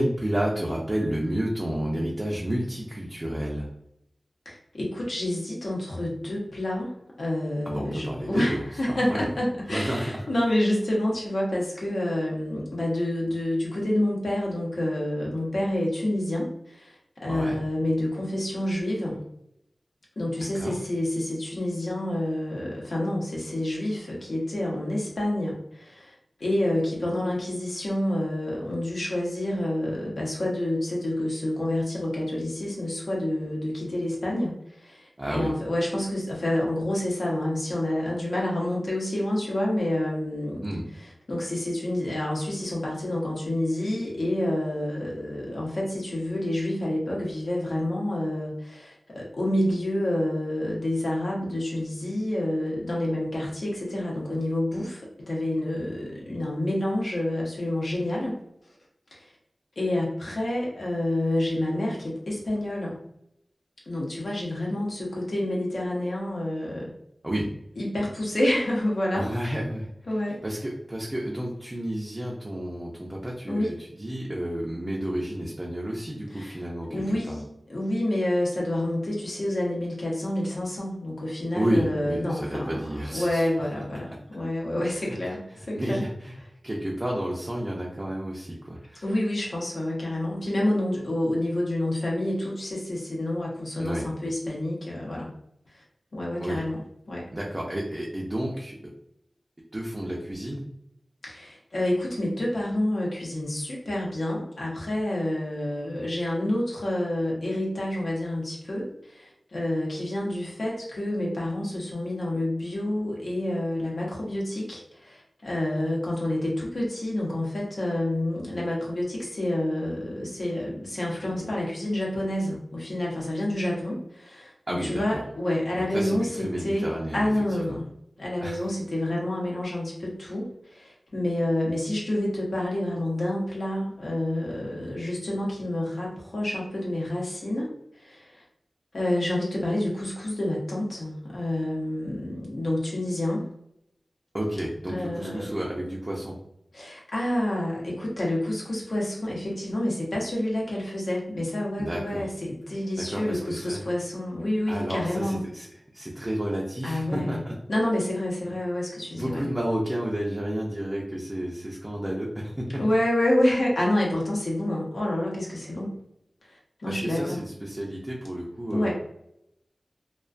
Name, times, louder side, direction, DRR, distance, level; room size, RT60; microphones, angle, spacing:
voice 1, 0.0-3.7 7.7-9.3 9.7-10.2 17.3-17.6 20.4-20.7 35.2-35.5 40.6-40.8 67.2-67.5 69.1-69.9 70.3-77.4 81.5-83.5 84.9-85.1 85.5-86.3 86.6-89.0 93.8-94.1 96.4-96.6 97.3-98.8 99.7-100.6 124.7-125.0 125.7-127.3 127.7-127.8 128.4-128.7 144.3-146.3 151.8-152.3 153.0-153.8 154.7-155.7 155.9-157.6 159.1-162.8 166.9-168.9, right 1 dB, 30° right, -3 dB, 0.4 m, -31 dB
voice 2, 4.5-6.9 7.2-16.9 17.2-19.2 20.2-26.1 26.4-34.5 34.8-40.6 41.3-55.0 55.3-58.4 59.1-59.2 59.8-63.0 63.9-66.9 67.8-69.4 70.1-70.4 73.5-73.7 76.3-76.6 76.9-82.8 83.1-86.0 89.0-95.3 96.1-97.2 101.2-127.9 128.2-130.5 130.8-137.7 138.0-138.4 138.9-143.5 144.9-145.5 146.7-155.4 156.8-157.4 157.7-159.5 162.8-165.9 166.5-167.4 168.7-168.9, left 1 dB, 75° left, -3 dB, 0.7 m, -28 dB
2.3 x 2.2 x 2.4 m, 0.77 s
wide cardioid pair, 50°, 0 cm